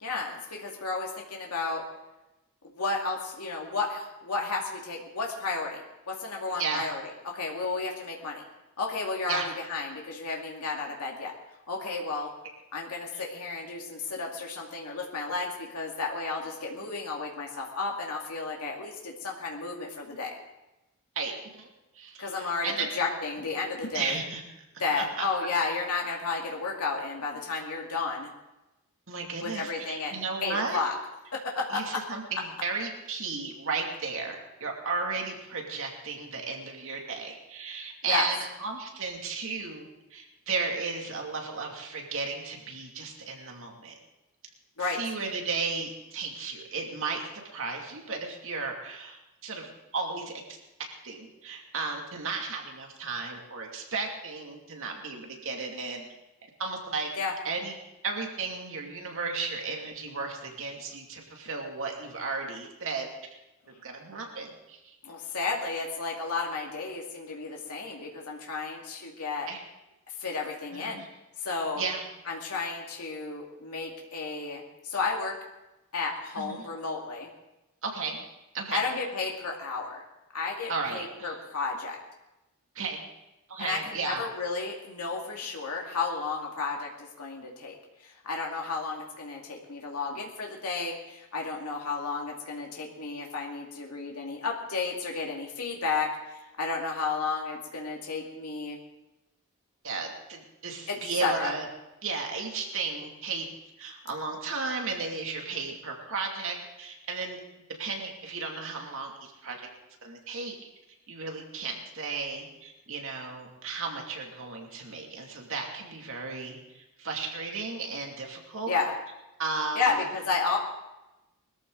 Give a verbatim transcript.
Yeah, it's because we're always thinking about what else, you know, what what has to be taken, what's priority? What's the number one yeah. priority? Okay, well, we have to make money. Okay, well, you're yeah. already behind because you haven't even got out of bed yet. Okay, well, I'm going to sit here and do some sit-ups or something or lift my legs because that way I'll just get moving, I'll wake myself up, and I'll feel like I at least did some kind of movement for the day. Right. Because I'm already projecting the end of the day that, oh, yeah, you're not going to probably get a workout in by the time you're done oh my goodness. with everything at you know eight o'clock. You said something very key right there. You're already projecting the end of your day. Yes. And often, too, there is a level of forgetting to be just in the moment. Right. See where the day takes you. It might surprise you, but if you're sort of always expecting um, to not have enough time or expecting to not be able to get it in, it's almost like yeah. any everything, your universe, your energy works against you to fulfill what you've already said is going to happen. Well, sadly, it's like a lot of my days seem to be the same because I'm trying to get fit everything in. So yeah. I'm trying to make a, so I work at home mm-hmm. remotely. Okay. Okay. I don't get paid per hour. I get All paid right. per project. Okay. Okay. And I can yeah. never really know for sure how long a project is going to take. I don't know how long it's going to take me to log in for the day. I don't know how long it's going to take me if I need to read any updates or get any feedback. I don't know how long it's going to take me. Yeah, this be able to, yeah, each thing takes a long time, and then is your paid per project. And then depending, if you don't know how long each project is going to take, you really can't say, you know, how much you're going to make. And so that can be very frustrating and difficult. Yeah. Um, yeah, because I,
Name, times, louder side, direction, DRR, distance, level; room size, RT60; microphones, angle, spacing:
voice 1, 0.0-1.8 2.8-5.8 6.1-8.4 8.8-11.3 11.7-12.3 12.7-20.4 22.2-24.2 24.8-28.3 29.4-30.1 30.4-30.9 31.3-32.0 38.1-38.3 44.8-45.0 57.2-57.3 65.0-69.5 70.1-71.0 71.4-71.8 72.3-75.3 75.9-77.3 78.7-80.0 80.3-82.0 83.6-87.8 88.0-98.8 100.9-101.5 118.7-118.9 119.7-120.6, left 4 dB, 85° left, -1 dB, 2.3 m, -32 dB
voice 2, 21.2-21.7 21.9-22.9 23.9-24.4 24.9-25.3 29.1-30.8 31.7-43.9 44.8-47.2 47.5-50.4 51.0-56.1 56.6-57.1 57.4-57.8 58.0-63.1 63.8-65.0 69.5-69.6 70.7-71.1 71.8-72.1 76.4-76.7 77.8-78.2 78.5-78.8 80.7-81.4 82.7-83.0 83.5-84.2 99.8-101.7 102.0-103.5 103.8-107.4 107.7-109.7 110.0-110.6 111.1-118.7 119.4-120.0, right 4 dB, 60° right, 1 dB, 2.5 m, -34 dB
21.0 x 13.5 x 4.0 m, 0.99 s
head